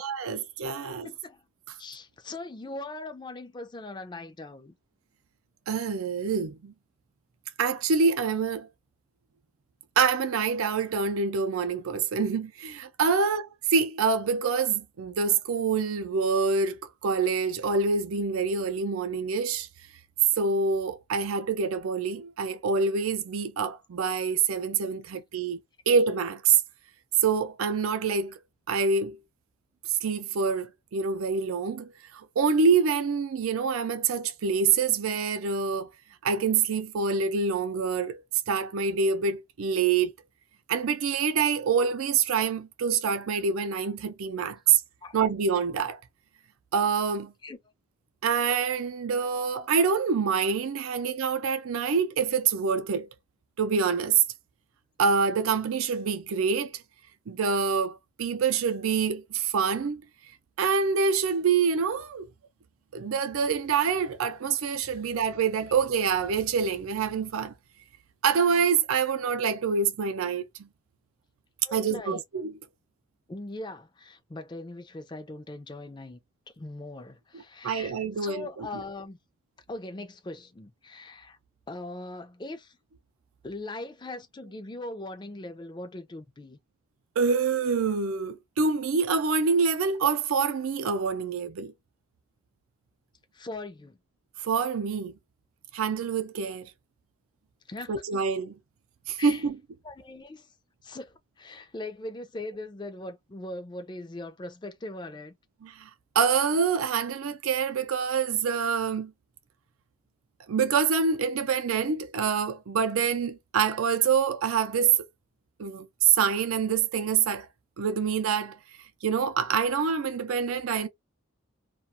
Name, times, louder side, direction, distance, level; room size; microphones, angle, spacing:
voice 1, 0.0-1.1 5.7-6.7 7.6-8.7 10.0-19.7 20.4-25.6 25.9-26.6 27.2-28.4 28.7-29.2 29.9-35.9 36.2-40.1 40.7-44.8 45.1-46.0 46.7-47.3 48.2-53.1 53.6-54.2 55.0-56.8 57.3-60.0 60.6-62.3 62.9-67.5 68.2-70.7 71.7-72.5 77.6-78.7 87.2-91.7 94.4-95.1 95.7-96.7 97.9-98.6 99.1-99.6 105.6-105.9 106.2-109.1 110.5-115.1 115.6-117.5 117.8-118.6 119.0-120.9, right 5 dB, 80° right, 0.4 m, -26 dB
voice 2, 1.0-1.4 1.8-4.8 45.0-45.2 47.4-47.6 71.6-72.2 73.3-76.2 76.6-79.2 79.7-81.4 81.7-82.8 83.4-86.6 93.3-94.0 97.7-98.0 99.2-99.4 99.8-100.5 100.8-105.4, left 2 dB, 20° left, 0.4 m, -40 dB
2.3 x 2.3 x 2.7 m
head